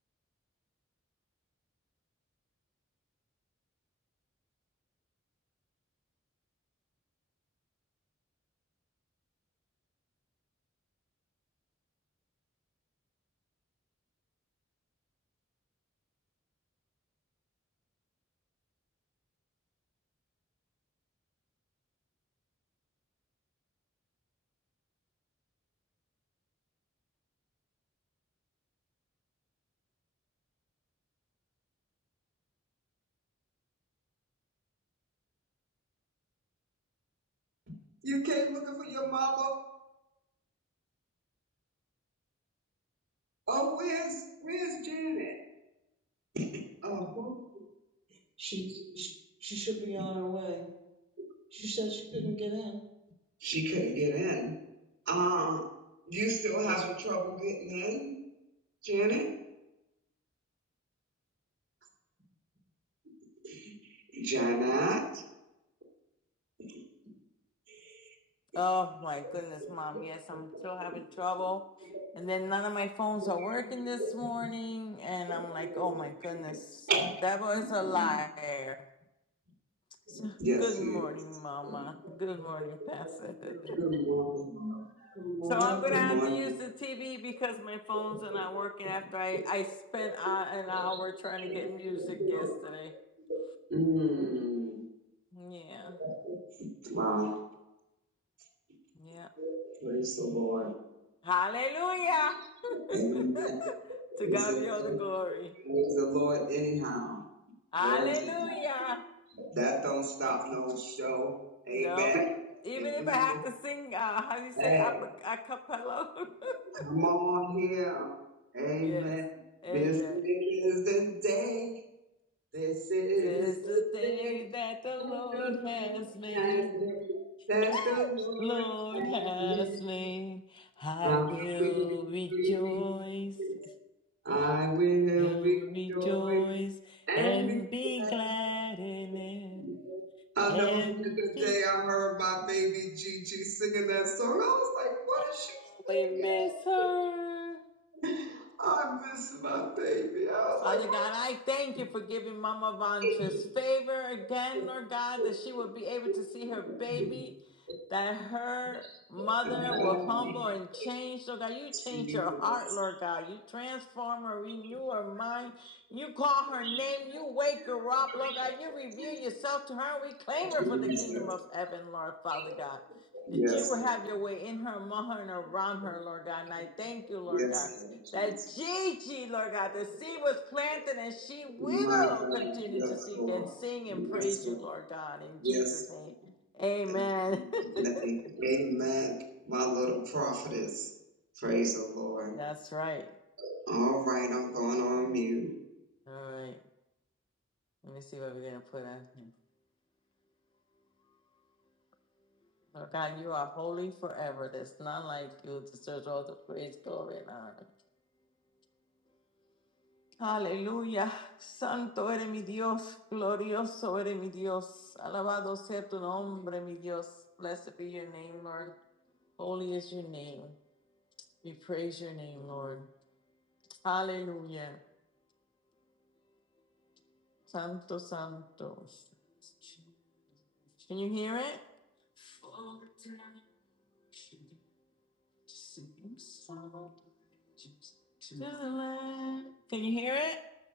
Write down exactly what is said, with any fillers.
You came looking for your mama. Oh, where's where's Janet? Oh, who? She she should be on her way. She said she couldn't get in. She couldn't get in. Um, you still having trouble getting in, Janet? Janet? Oh my goodness, Mom. Yes, I'm still having trouble. And then none of my phones are working this morning. And I'm like, oh my goodness. That was a liar. So, Yes, good it is. morning, Mama. Good morning, Pastor. Good morning. Good So I'm morning. gonna Good have to use morning. the T V because my phones are not working after I, I spent uh, an hour trying to get music yesterday. Mm. Yeah. Wow. Yeah. Praise the Lord. Hallelujah. Amen. To Praise God be all the glory. Praise the Lord anyhow. Glory to God. Hallelujah. That don't stop no show. No. Amen. Even if I have to sing, uh, how do you say, a, Hey, a cappella? come on here. Amen. Yes. This Amen. is the day. This is This the the day day that the that the Lord has Lord has made. made. That the Lord Lord has has made. made. I I will will rejoice. rejoice. I will Will rejoice rejoice and be and be glad. glad in it. I'll never forget And the be, day I heard my baby Gigi singing that song. I was like, what is she oh, we miss her. singing? I miss my baby. I was like, Father God, I thank you for giving Mama Vantra's favor again, Lord God, that she will be able to see her baby, that her mother will humble and change. Lord God, you change her heart, Lord God. You transform her, renew her mind. You call her name. You wake her up, Lord God. You reveal yourself to her. We claim her for the kingdom of heaven, Lord Father God. That you will yes, have your way in her, among her, and around her, Lord God. And I thank you, Lord God, yes, Lord that Jesus. Gigi, Lord God, the seed was planted and she My will God, continue to yes, seek and Lord. sing and Yes, praise you, Lord. Lord God, in Jesus' Yes. name. Amen. Amen. My little prophetess. Praise the Lord. That's right. All right, I'm going on mute. All right. Let me see what we're going to put on here. Lord God, you are holy forever. There's none like you. Deserves all the praise, glory, and honor. Aleluya. Santo eres mi Dios. Glorioso eres mi Dios. Alabado sea tu nombre, mi Dios. Blessed be your name, Lord. Holy is your name. We praise your name, Lord. Hallelujah. Santo, Santo. Can you hear it? To the Lamb. Can you hear it?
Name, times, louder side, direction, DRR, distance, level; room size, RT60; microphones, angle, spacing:
voice 1, 38.0-39.5 43.5-44.1 44.4-45.3 46.3-47.1 48.8-48.9 52.1-52.3 53.4-54.5 55.1-55.6 56.1-58.1 58.8-59.3 63.4-63.7 64.1-65.2 66.7-66.8 67.7-68.0 69.2-69.7 70.3-70.6 71.9-72.3 73.2-73.5 74.0-74.1 74.4-74.5 75.3-76.0 76.3-76.5 76.9-77.1 80.1-81.0 81.6-81.7 82.4-82.5 82.8-82.9 83.4-84.6 85.0-85.1 85.9-86.6 88.3-88.4 89.3-89.4 90.3-90.4 90.7-91.0 91.4-92.5 93.3-93.4 93.7-94.8 95.8-96.4 96.8-97.3 99.4-100.7 102.7-103.5 104.2-105.0 105.3-105.4 105.6-107.2 107.8-108.1 108.4-108.9 109.4-111.3 111.6-112.2 112.7-113.4 114.6-115.0 116.7-118.1 118.5-119.2 119.7-121.8 122.5-124.3 125.0-127.2 127.5-128.6 128.9-129.8 131.0-132.8 133.4-133.7 134.2-136.4 137.1-137.6 138.0-138.1 139.5-140.0 140.3-145.6 145.8-146.5 148.0-151.0 153.0-153.4 154.5-154.6 155.2-155.3 156.0-156.1 156.4-157.2 158.8-158.9 159.4-160.3 161.9-162.5 165.7-165.8 166.6-166.8 168.2-168.5 169.0-169.2 170.3-171.3 172.3-172.5 173.1-173.9 177.2-178.3 181.5-183.4 183.9-184.6 185.4-185.8 186.9-187.0 187.3-189.1 189.4-190.9 191.4-192.3 193.4-195.5, right 1 dB, 65° right, 0 dB, 3.3 m, -32 dB
voice 2, 46.9-47.6 48.4-49.1 49.4-50.6 51.5-52.8 56.6-56.8 63.6-63.8 77.5-78.1 81.6-81.9 84.5-84.8 85.1-86.2, right 1 dB, 30° right, -2 dB, 3.9 m, -37 dB
voice 3, 68.6-70.2 70.6-70.9 71.2-71.6 72.2-76.5 77.2-78.7 80.6-81.1 81.4-81.9 82.2-82.6 82.9-83.3 85.5-89.7 89.9-92.0 92.3-92.9 101.3-102.3 102.6-103.7 104.2-105.4 107.7-109.0 111.8-112.1 112.7-114.9 115.2-116.6 118.9-119.0 119.7-120.1 123.2-126.7 127.7-128.1 128.4-130.4 130.8-133.3 135.2-136.7 137.2-139.5 140.5-141.5 145.9-147.6 150.6-153.3 153.6-156.1 156.3-157.2 157.9-158.8 159.2-163.2 163.5-165.5 165.9-170.6 171.0-171.7 171.9-172.8 173.5-177.7 178.1-178.3 178.6-182.8 183.3-185.2 185.5-185.6 185.9-186.1 186.6-187.6 188.0-188.1 192.4-193.0 196.1-196.5 198.1-199.0 202.9-205.6 205.9-206.2 206.5-207.1 207.4-207.5 210.2-211.2 211.6-212.8 213.1-214.6 215.0-217.0 217.4-218.1 218.4-218.6 219.4-220.3 221.7-222.1 222.5-222.7 223.8-224.7 227.5-228.3 230.9-231.6 232.6-232.7 238.4-239.4 239.7-240.4, left 3 dB, 25° left, 9 dB, 0.5 m, -35 dB
12.5 x 6.7 x 8.2 m, 0.92 s
head